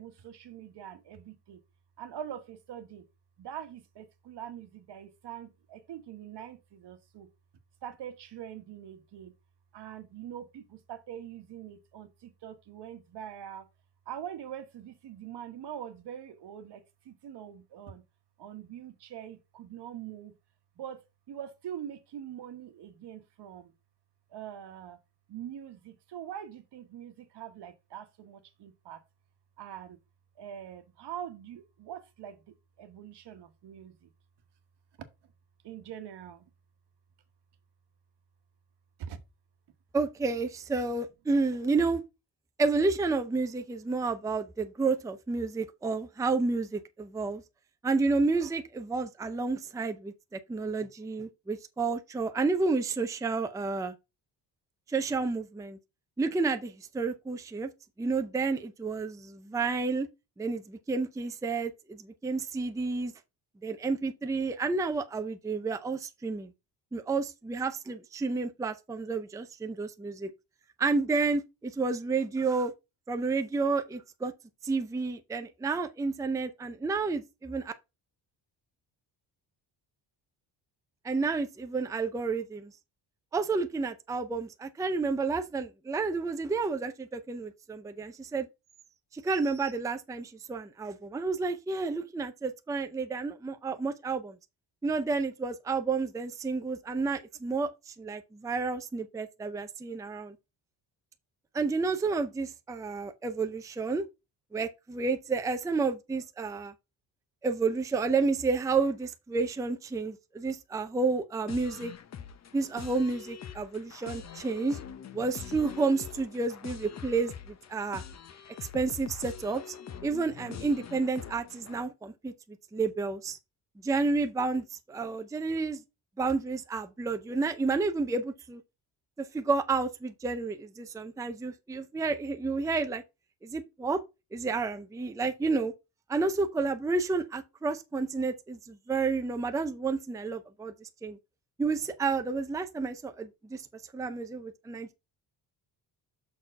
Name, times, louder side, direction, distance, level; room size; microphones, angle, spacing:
voice 1, 0.0-1.6 2.0-3.1 3.4-7.3 7.8-9.3 9.7-13.7 14.1-18.0 18.4-20.3 20.8-23.7 24.3-25.0 25.3-29.0 29.6-30.0 30.4-34.1 35.0-35.1 35.6-36.5 39.0-39.2, right 10 dB, 70° right, 1.2 m, -43 dB
voice 2, 39.9-42.0 42.6-47.4 47.8-53.9 54.9-55.8 56.2-57.7 58.0-60.1 60.4-63.1 63.6-66.5 66.9-70.3 70.8-72.7 73.1-74.3 74.6-77.7 81.0-82.7 83.3-88.5 89.1-94.4 94.8-100.4 101.5-104.0 104.5-106.7 107.4-111.9 112.5-114.8 115.1-118.0 118.7-119.7 120.0-122.3 122.7-123.4 123.8-125.8 126.2-128.6 129.2-133.0 133.4-134.0 134.3-135.7 136.1-141.2 141.6-143.6 143.9-144.9, right 4 dB, 10° right, 0.5 m, -30 dB
sound 1, 111.5-121.8, left 8 dB, 40° left, 0.8 m, -44 dB
6.2 x 4.4 x 5.2 m
cardioid pair, 150°, 43 cm